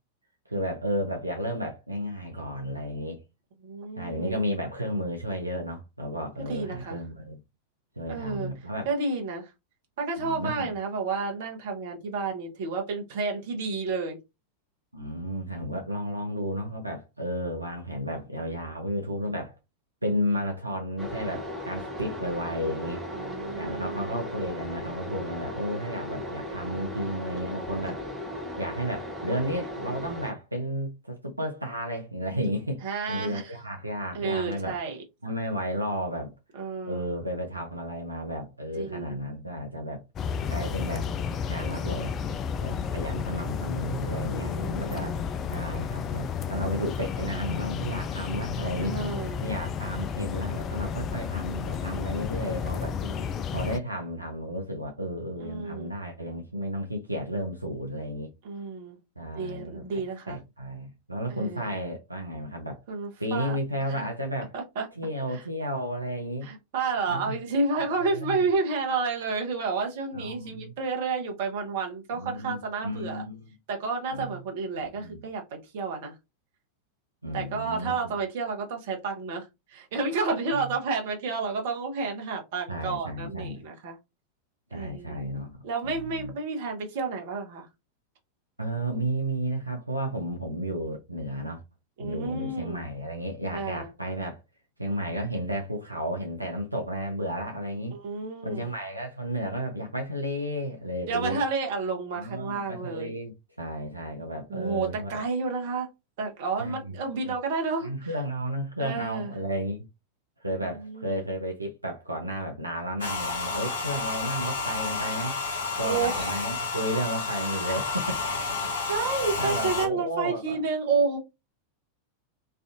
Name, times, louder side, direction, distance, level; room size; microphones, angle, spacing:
voice 1, 0.5-3.2 4.0-7.4 8.0-8.9 10.2-10.7 14.9-19.6 20.0-23.0 23.6-28.0 28.6-34.8 35.2-36.3 36.8-40.0 40.5-41.1 41.5-42.1 42.6-45.2 45.5-49.0 49.4-53.0 53.5-58.3 59.2-62.8 63.2-64.5 65.0-66.5 67.1-67.4 67.8-68.4 70.1-70.7 72.1-73.4 74.1-74.4 74.7-75.2 77.2-78.2 82.7-83.6 84.7-85.6 85.8-86.3 88.6-91.6 92.0-94.4 94.8-97.9 98.4-101.4 102.1-105.2 106.6-106.8 107.3-107.4 107.8-109.9 110.4-115.4 115.8-118.3 118.6-118.7 119.4-120.6, equal, 85° right, 0.5 m, -33 dB
voice 2, 3.6-4.4 6.5-7.0 8.1-8.5 8.8-9.5 10.0-14.2 23.1-24.1 32.8-33.5 34.1-35.0 36.5-37.1 38.8-39.2 44.2-45.2 48.8-49.4 53.0-53.3 55.4-55.9 58.4-59.0 59.3-60.4 61.3-61.7 62.9-63.6 63.9-64.1 64.5-64.9 65.3-65.4 66.4-73.2 73.7-76.1 77.3-84.0 84.7-85.2 85.6-87.7 92.0-92.8 93.5-93.9 97.9-98.7 101.1-103.1 104.5-105.9 106.2-108.1 108.8-109.3 110.6-111.2 115.8-116.3 117.7-117.8 118.9-121.2, right 4 dB, 50° right, 1.0 m, -31 dB
sound 1, 21.0-30.3, left 1 dB, 5° right, 0.8 m, -37 dB
sound 2, 40.2-53.8, left 6 dB, 30° left, 0.3 m, -32 dB
Domestic sounds home sounds, 113.0-119.9, left 4 dB, 65° left, 1.0 m, -31 dB
3.3 x 2.5 x 2.6 m
figure-of-eight pair, 90°, 0 cm